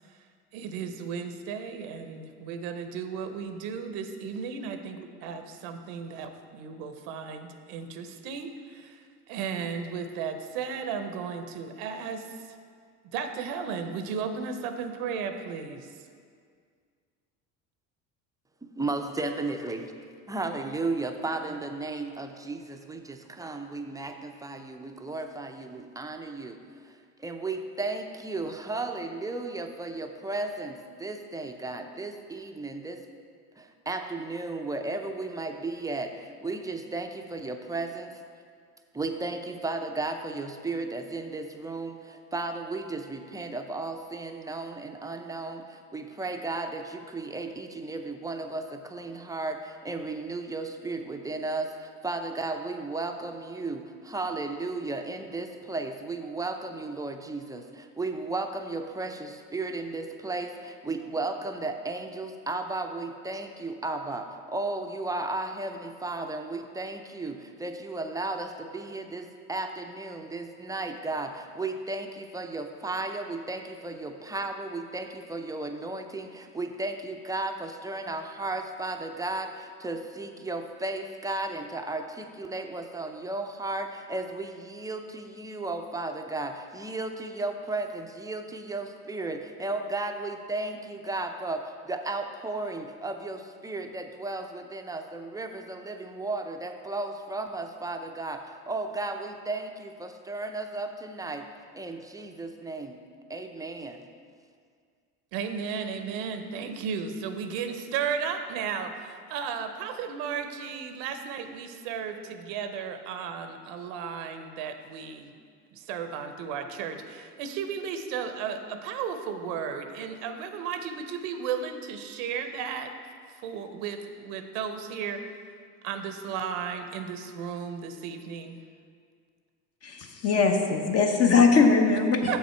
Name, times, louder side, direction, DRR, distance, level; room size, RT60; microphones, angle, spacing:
voice 1, 0.5-12.3 13.1-15.9 105.3-115.3 115.7-122.9 123.4-125.2 125.8-128.6 131.9-132.0 132.3-132.4, right 6 dB, 80° right, 8 dB, 0.7 m, -34 dB
voice 2, 18.6-19.9 20.3-26.6 27.2-33.0 33.6-38.2 38.9-98.4 98.7-101.5 101.7-103.0 103.3-104.0, right 2 dB, 10° right, 5 dB, 0.5 m, -34 dB
voice 3, 129.8-132.2, left 5 dB, 40° left, 4 dB, 0.9 m, -21 dB
7.2 x 5.7 x 4.3 m, 2.1 s
supercardioid pair, 90°, 38 cm